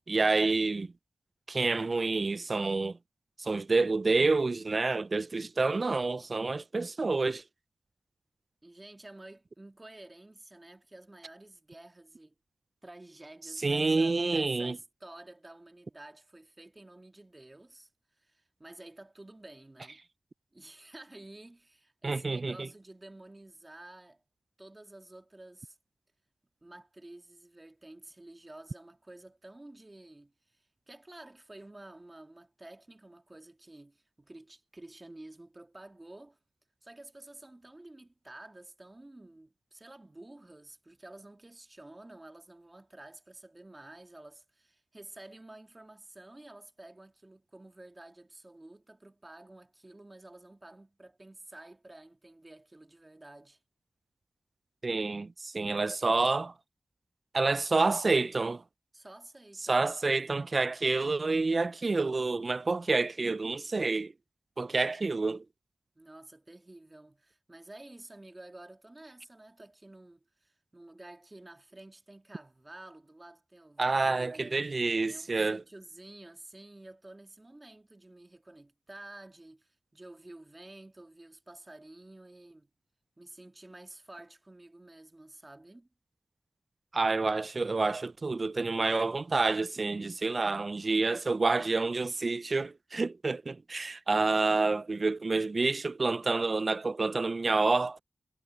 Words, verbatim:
E aí, quem é ruim são, são os de, o Deus, né? O Deus cristão, não, são as pessoas. Gente, é uma incoerência, né? Porque as maiores guerras e tragédias dessa, dessa Sim, história da humanidade foi feita em nome de Deus, mas aí tá tudo bem, né? E aí, esse negócio de demonizar todas as outras matrizes e vertentes religiosas é uma coisa tão de. Que é claro que foi uma, uma, uma técnica, uma coisa que o cri- cristianismo propagou, só que as pessoas são tão limitadas, tão, sei lá, burras, porque elas não questionam, elas não vão atrás para saber mais, elas recebem uma informação e elas pegam aquilo como verdade absoluta, propagam aquilo, mas elas não param para pensar e para entender aquilo de verdade. sim, sim, elas só, elas só aceitam. Só Só aceitam. aceitam que é aquilo e aquilo. Mas por que aquilo? Não sei. Por que aquilo? Nossa, terrível. Mas é isso, amigo. Agora eu tô nessa, né? Tô aqui num, num lugar que na frente tem cavalo, do lado tem Ai, que ovelha. É um delícia. sítiozinho assim, e eu tô nesse momento de me reconectar, de, de ouvir o vento, ouvir os passarinhos e me sentir mais forte comigo mesma, sabe? Ah, eu acho, eu acho tudo. Eu tenho maior vontade, assim, de, sei lá, um dia ser o guardião de um sítio, ah, viver com meus bichos, plantando, na, plantando minha horta.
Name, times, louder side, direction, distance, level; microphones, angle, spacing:
voice 1, 0.1-0.9 1.5-3.0 3.4-7.4 13.6-14.8 22.0-22.5 54.8-56.5 57.3-58.6 59.7-64.1 64.6-65.4 73.8-75.6 86.9-98.0, right 3 dB, 45° right, 0.3 m, -28 dB
voice 2, 8.6-12.4 12.8-17.9 18.2-20.0 20.5-24.2 24.6-25.8 26.6-36.4 36.8-53.6 58.9-59.8 65.9-74.6 75.1-82.7 83.2-85.9, right 2 dB, 25° right, 1.7 m, -51 dB
wide cardioid pair, 80°, 0 cm